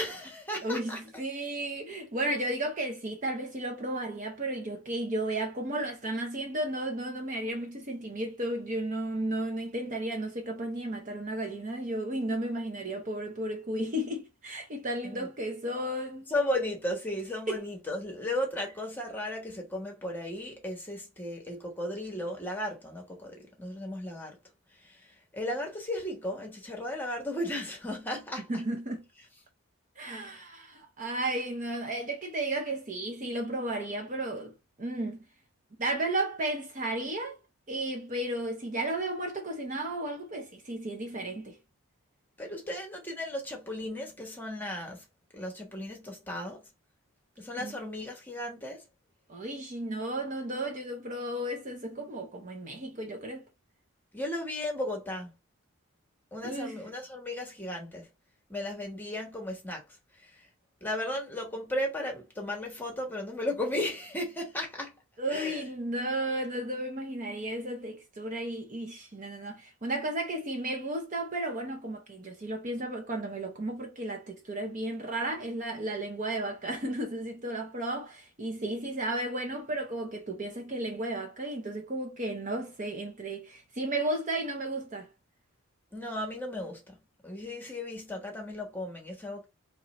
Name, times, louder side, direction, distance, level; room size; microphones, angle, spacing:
voice 1, 0.0-1.0 15.0-15.3 16.3-24.4 24.7-28.6 30.3-30.4 42.4-45.0 45.3-46.6 47.4-48.8 54.1-55.3 56.3-58.1 58.5-60.5 60.8-64.9 65.3-65.6 85.9-87.0 87.2-89.4, left 1 dB, 10° left, 1.1 m, -35 dB
voice 2, 0.6-16.3 17.5-17.7 28.5-29.0 30.0-34.5 34.8-35.2 35.8-37.4 37.7-41.6 47.6-47.8 49.3-53.5 56.4-56.8 65.2-85.1, right 1 dB, 35° right, 0.7 m, -33 dB
3.0 x 2.7 x 4.1 m
head